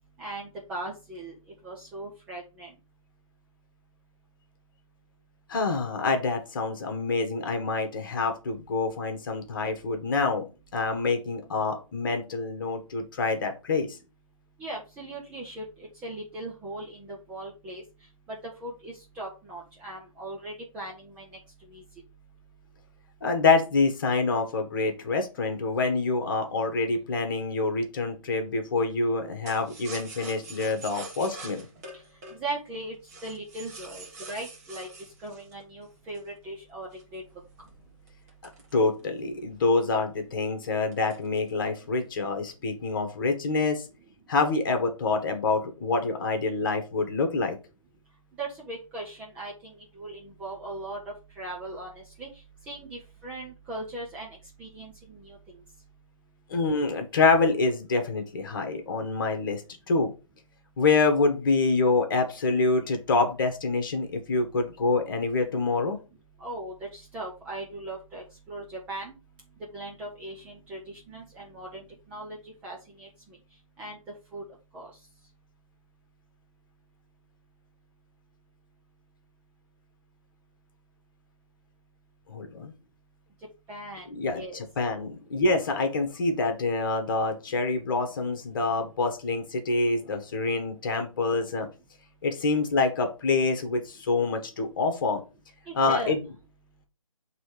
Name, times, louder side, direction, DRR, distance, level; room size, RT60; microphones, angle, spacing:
voice 1, 0.2-1.3 1.6-2.7 14.6-15.6 16.0-17.8 18.3-21.3 21.7-21.8 32.3-33.0 33.2-34.9 35.2-37.2 48.4-51.0 51.4-52.3 52.7-54.3 54.6-55.4 66.4-69.1 69.7-71.8 72.1-72.4 72.6-73.1 73.8-74.0 74.3-74.4 74.7-74.9 83.7-84.0 84.3-84.6 95.7-96.1, right 2 dB, 5° right, -3 dB, 0.5 m, -38 dB
voice 2, 5.5-10.4 10.7-14.0 23.2-31.7 38.7-43.8 44.3-47.6 56.5-59.6 59.9-60.1 60.8-66.0 82.3-82.7 84.1-91.7 92.2-95.2 95.7-96.3, left 3 dB, 40° left, 6 dB, 1.4 m, -26 dB
sound 1, 29.5-36.4 36.9-39.4 39.7-39.8 40.1-40.5 40.9-41.6 41.9-42.5, right 3 dB, 30° right, 1.6 m, -45 dB
6.2 x 3.2 x 4.7 m, 0.30 s
figure-of-eight pair, 150°, 18 cm